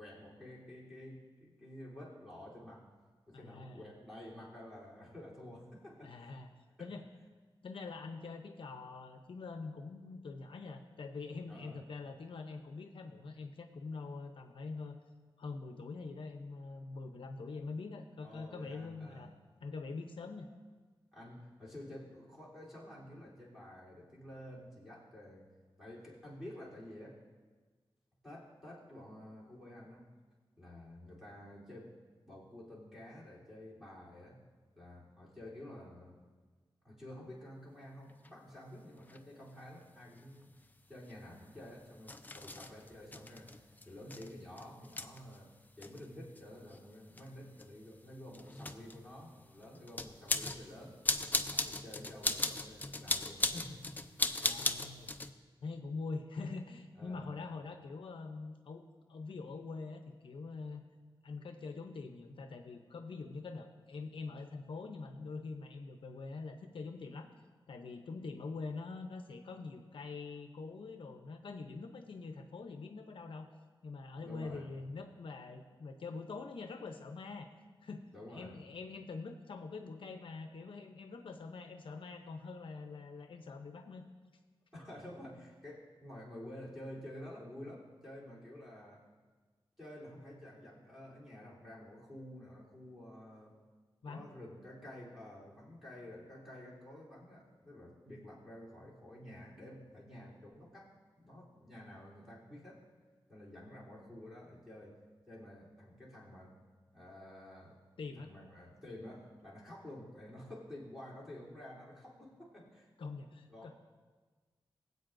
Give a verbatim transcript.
quẹt một cái cái cái cái, cái vết lọ trên mặt, khi nào mình quẹt À, đầy mặt ra là là thua. à, tính ra tính ra là anh chơi cái trò tiến lên cũng từ nhỏ nha. Tại vì em em thực Ờ, ra là tiến lên em cũng biết khá muộn á, em chắc cũng đâu tầm phải hơn, hơn mười tuổi hay gì đó, em ờ, mười mười lăm tuổi em mới biết á, có có có ồ vẻ dạ à, à. anh có vẻ biết sớm nha. Anh hồi xưa chơi khó, sống anh kiểu là chơi bài rồi tiến lên chị dắt rồi, tại cái- anh biết là tại vì á, Tết Tết của, của quê anh á, là người ta chơi bầu cua tôm cá rồi chơi bài á, là họ chơi kiểu là hồi chưa không biết công công an không bắt sao biết, nhưng mà thấy chơi công khai lắm, ai cũng chơi, nhà nào cũng chơi á, xong rồi tụ tập ra chơi, xong rồi từ lớn chỉ cái nhỏ nhỏ chỉ mới đừng thích sợ là mấy thích thì đi nó gom một sòng riêng của nó, lớn thì gom một sòng riêng người lớn chơi đâu làm luôn. Thấy cũng vui. Nhưng mà hồi đó hồi đó kiểu ờ, ở, ở ví dụ ở quê á, thì kiểu ờ, anh có chơi trốn tìm nhiều không ta? Tại vì có ví dụ như có đợt em em ở thành phố, nhưng mà đôi khi mà em được về quê á, là thích chơi trốn tìm lắm. Tại vì trốn tìm ở quê nó nó sẽ có nhiều cây cối, rồi nó có nhiều điểm núp á, chứ như thành phố thì biết núp ở đâu đâu. Nhưng mà ở Đúng quê rồi, thì núp mà mà chơi buổi tối nó nha, rất là sợ ma. đúng rồi. em em em từng núp trong một cái bụi cây mà kiểu em em rất là sợ ma, em sợ ma còn hơn là là là em sợ bị bắt nữa. Đúng rồi, cái ngoài ngoài quê là chơi chơi cái đó là vui lắm, chơi mà kiểu là chơi là không phải chẳng dặn ở, ở nhà đâu, ra một cái khu nữa, khu ờ, Vắng. có rừng có cây, ờ, vắng cây rồi có cây có cối vắng á, tức là biệt lập ra khỏi khỏi nhà, để tại nhà cũng nó cách, nó nhà nào là người ta cũng biết hết, nên là dẫn ra một cái khu đó để chơi. Chơi mà thằng cái thằng mà ờ, Tìm á. thằng mà, mà tìm á là nó khóc luôn, tại nó tìm hoài nó tìm không ra, nó nó khóc. Công nhận. Còn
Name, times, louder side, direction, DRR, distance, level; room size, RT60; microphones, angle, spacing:
voice 1, 0.0-2.9 3.3-6.4 11.4-11.8 18.2-19.3 21.1-25.5 25.8-27.2 28.2-30.1 30.6-31.9 32.3-34.4 34.7-36.2 36.8-40.5 40.9-43.5 43.8-45.5 45.8-51.0 51.4-53.9 57.0-57.3 74.1-74.6 78.1-78.5 84.7-89.0 89.8-93.6 94.0-102.8 103.3-105.0 105.3-106.5 106.9-107.8 108.1-112.9 113.5-113.7, left 1 dB, 5° right, -7 dB, 3.3 m, -50 dB
voice 2, 3.3-3.9 6.0-6.5 6.8-7.0 7.6-15.0 15.4-19.3 19.6-20.5 54.4-55.1 55.6-60.8 61.2-67.3 67.7-73.5 73.8-77.5 77.8-78.0 78.3-84.0 94.0-94.3 108.0-108.3 113.0-113.7, left 4 dB, 70° left, 5 dB, 0.6 m, -44 dB
sound 1, 38.2-38.3 39.0-39.2 40.2-55.3, left 2 dB, 20° left, 0.5 m, -39 dB
21.0 x 8.1 x 2.6 m, 1.4 s
wide cardioid pair, 130°, 9 cm